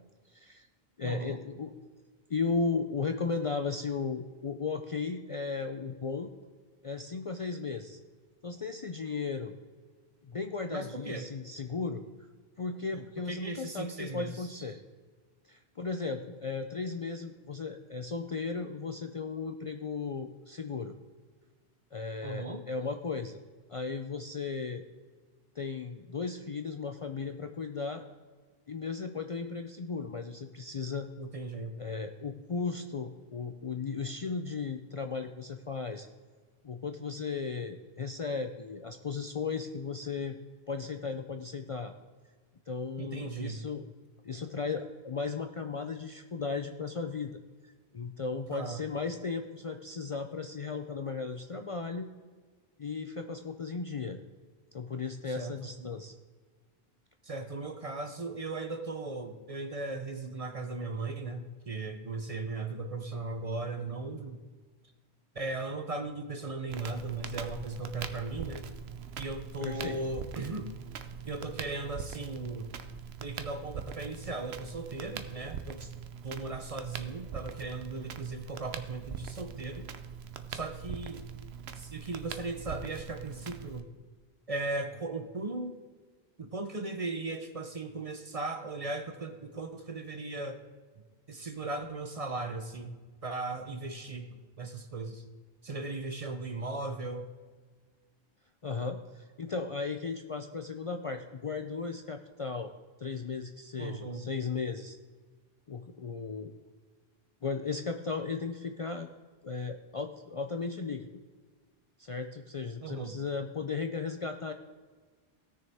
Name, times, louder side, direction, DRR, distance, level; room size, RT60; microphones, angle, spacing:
voice 1, 0.3-0.7 1.0-1.7 2.3-6.3 6.8-8.0 8.4-9.6 10.2-12.0 12.6-14.8 15.4-20.9 21.9-23.4 23.7-24.8 25.6-28.0 28.7-31.1 31.8-36.1 36.6-40.4 40.7-41.9 42.7-43.9 44.2-47.4 47.6-52.1 52.8-54.2 54.7-56.1 69.6-70.0 98.6-102.7 103.0-105.0 105.7-106.5 107.4-109.1 109.4-111.1 112.0-114.5, left 4 dB, 45° left, 6 dB, 0.5 m, -36 dB
voice 2, 1.0-1.4 10.7-11.3 12.9-14.6 22.2-22.6 31.2-31.8 43.0-43.6 48.5-48.8 55.3-55.9 57.2-64.4 65.3-68.7 69.2-70.7 71.1-72.7 73.2-75.9 76.2-79.9 80.5-81.3 81.8-83.9 84.5-85.8 86.4-90.6 91.3-93.0 93.2-95.2 95.6-97.2 103.8-104.3 112.8-113.1, right 3 dB, 40° right, 7 dB, 0.6 m, -37 dB
Crackle, 66.7-83.8, right 7 dB, 90° right, 1.0 m, -42 dB
17.0 x 6.7 x 3.5 m, 1.4 s
omnidirectional pair, 1.0 m